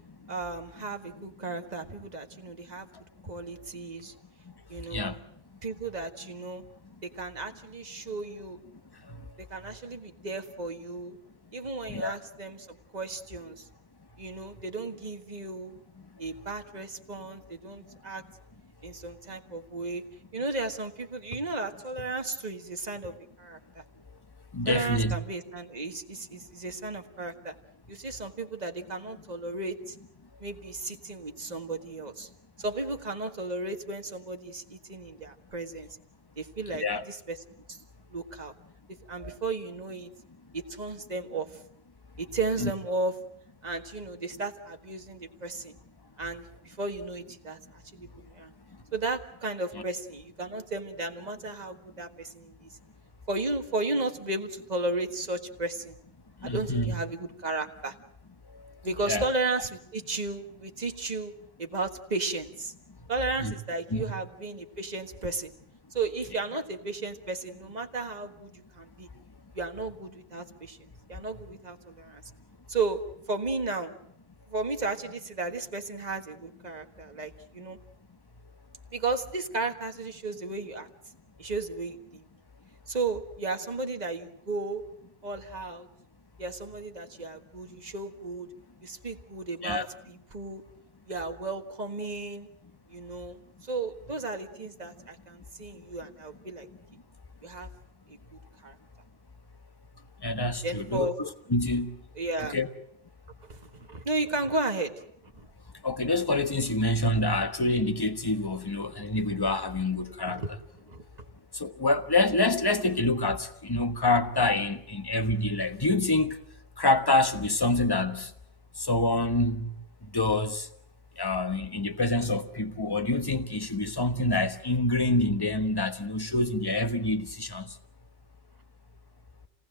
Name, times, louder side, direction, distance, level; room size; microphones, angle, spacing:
voice 1, 0.3-2.9 3.2-4.1 4.7-5.3 5.6-6.6 7.0-8.6 9.4-11.2 11.5-13.7 14.2-15.7 16.2-18.2 18.8-20.0 20.3-23.8 24.7-27.5 27.9-30.0 30.4-32.3 32.6-35.9 36.4-37.4 37.7-37.8 38.1-38.5 39.1-40.1 40.5-41.6 42.2-43.2 43.6-45.8 46.2-47.6 47.9-48.5 48.9-52.7 53.3-56.0 56.4-58.0 58.8-61.3 61.6-62.7 63.1-65.5 65.9-69.1 69.5-72.2 72.7-73.9 74.5-77.8 78.9-80.9 81.4-82.2 82.9-84.8 85.2-85.9 86.4-88.5 88.8-90.6 91.1-92.5 92.9-96.7 97.4-97.7 98.1-98.2 98.6-98.8 100.6-101.2 102.2-102.6 103.5-105.5 110.3-110.5 110.9-111.0, right 3 dB, 35° right, 1.7 m, -34 dB
voice 2, 24.5-25.1 36.7-37.0 39.2-39.4 42.6-42.7 56.4-56.9 59.1-59.3 63.4-63.5 63.9-64.1 89.6-89.9 100.2-101.9 102.4-102.7 105.8-110.4 111.5-116.4 116.8-118.3 118.8-119.7 120.1-120.7 121.2-127.7, left 2 dB, 20° left, 1.2 m, -27 dB
27.5 x 18.5 x 7.7 m
omnidirectional pair, 1.2 m